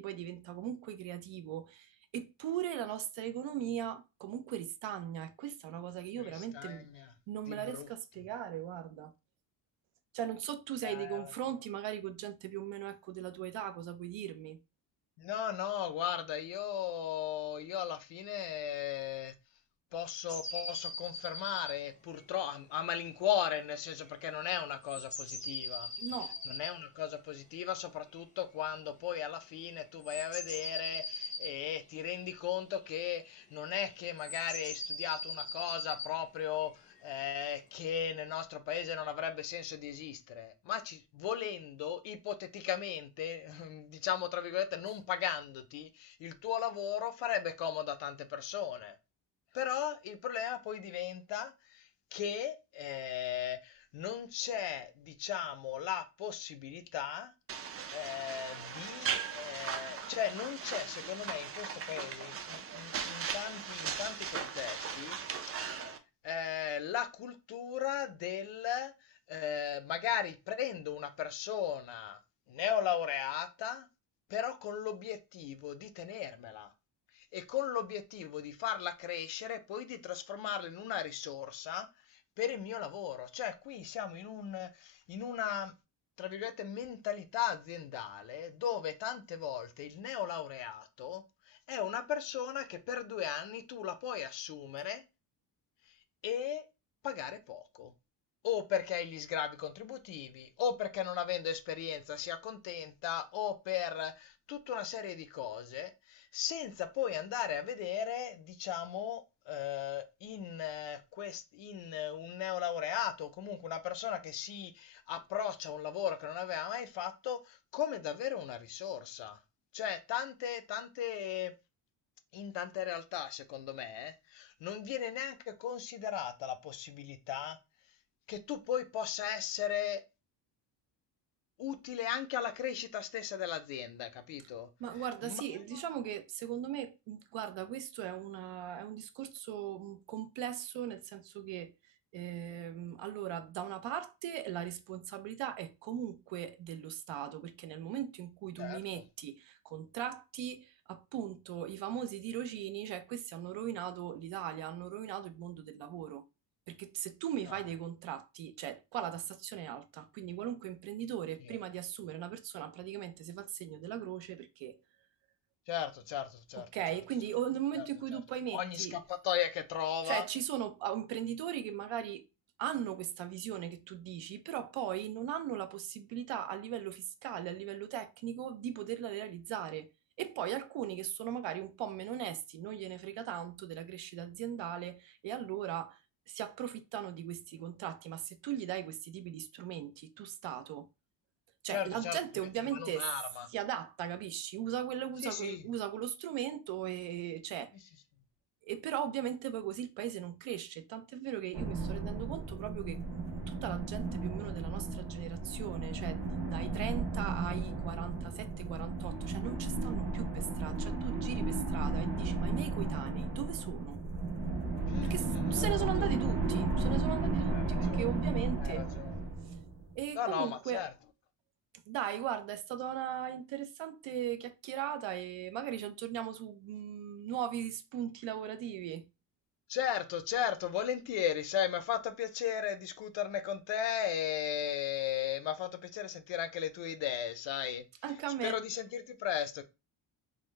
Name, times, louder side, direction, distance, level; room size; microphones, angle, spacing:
voice 1, 0.0-6.9 7.3-9.1 10.1-14.6 26.0-26.4 134.8-141.7 142.1-156.2 156.7-164.8 166.7-169.0 170.0-172.2 172.6-179.9 180.2-186.0 186.3-190.9 191.6-193.1 193.5-197.7 198.6-214.0 215.0-218.9 219.9-220.9 221.9-229.1 238.0-238.6, right 11 dB, 80° right, 0.6 m, -39 dB
voice 2, 6.2-7.1 7.5-7.9 10.8-11.3 15.2-19.3 19.9-25.9 26.5-49.0 49.5-57.3 57.9-65.2 66.2-68.9 69.3-72.2 72.5-73.9 74.3-76.7 77.3-85.7 86.2-95.0 96.2-96.7 97.0-97.9 98.4-119.4 119.7-121.5 122.3-127.6 128.3-130.0 131.6-134.7 135.2-135.4 135.7-135.8 148.6-149.0 161.5-161.6 165.7-166.7 167.8-167.9 168.1-168.2 168.5-170.2 191.7-192.2 192.7-193.5 195.2-195.6 214.9-216.2 217.5-218.1 218.6-219.2 220.2-220.9 229.7-237.8 238.4-239.6, left 10 dB, 75° left, 0.6 m, -37 dB
sound 1, 20.3-21.8 22.2-22.3 23.7-23.8 24.9-26.8 30.0-31.6 32.7-33.8 34.2-36.1, left 3 dB, 15° left, 0.5 m, -40 dB
sound 2, 57.5-66.0, right 7 dB, 35° right, 0.4 m, -39 dB
sound 3, 201.5-220.0, right 3 dB, 65° right, 1.1 m, -34 dB
3.7 x 2.0 x 3.1 m
cardioid pair, 135°, 44 cm